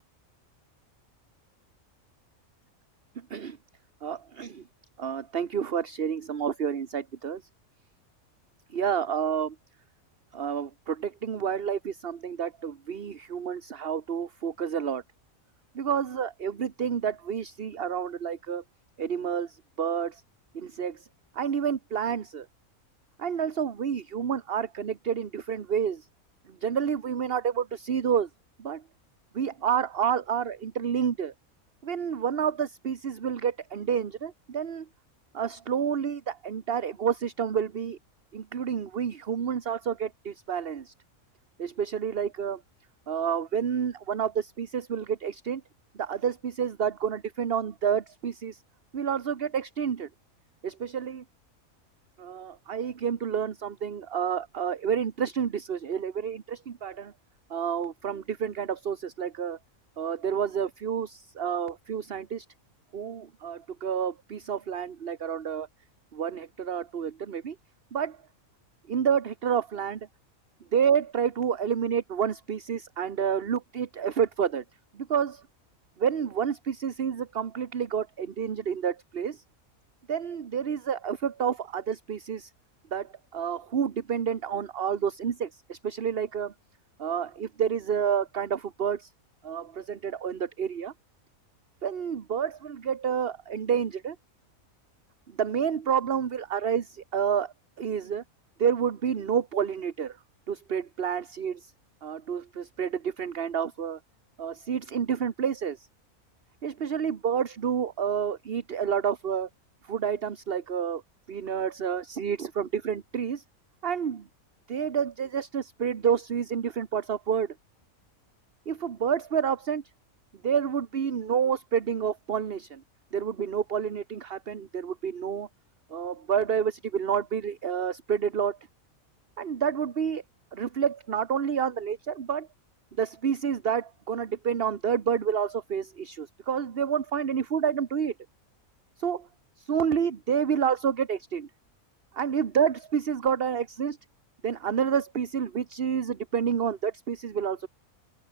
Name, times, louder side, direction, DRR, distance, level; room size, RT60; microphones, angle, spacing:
voice 1, 4.0-4.6 5.0-7.4 8.7-9.5 10.3-15.0 15.7-18.6 19.0-20.2 20.5-21.1 21.3-22.5 23.2-26.1 26.6-28.3 28.6-28.8 29.3-31.3 31.8-34.9 35.3-38.0 38.3-40.9 41.6-42.6 43.1-45.6 46.0-48.6 48.9-50.1 50.6-51.2 52.2-57.1 57.5-59.6 60.0-62.5 62.9-65.7 66.1-67.6 67.9-68.2 68.9-70.0 70.7-74.6 74.9-75.4 76.0-79.4 80.1-82.5 82.9-86.5 87.0-89.1 89.4-90.9 91.8-94.2 95.4-98.2 98.6-100.2 100.5-101.7 102.0-104.0 104.4-105.9 106.6-109.5 109.9-111.0 111.3-113.4 113.8-114.3 114.7-117.5 118.7-119.8 120.4-122.8 123.1-125.5 125.9-128.6 129.4-130.2 130.5-132.5 133.0-138.1 139.0-139.3 139.6-141.5 142.1-144.0 144.4-147.7, right 7 dB, 45° right, 1.2 m, -29 dB
open air
omnidirectional pair, 1.5 m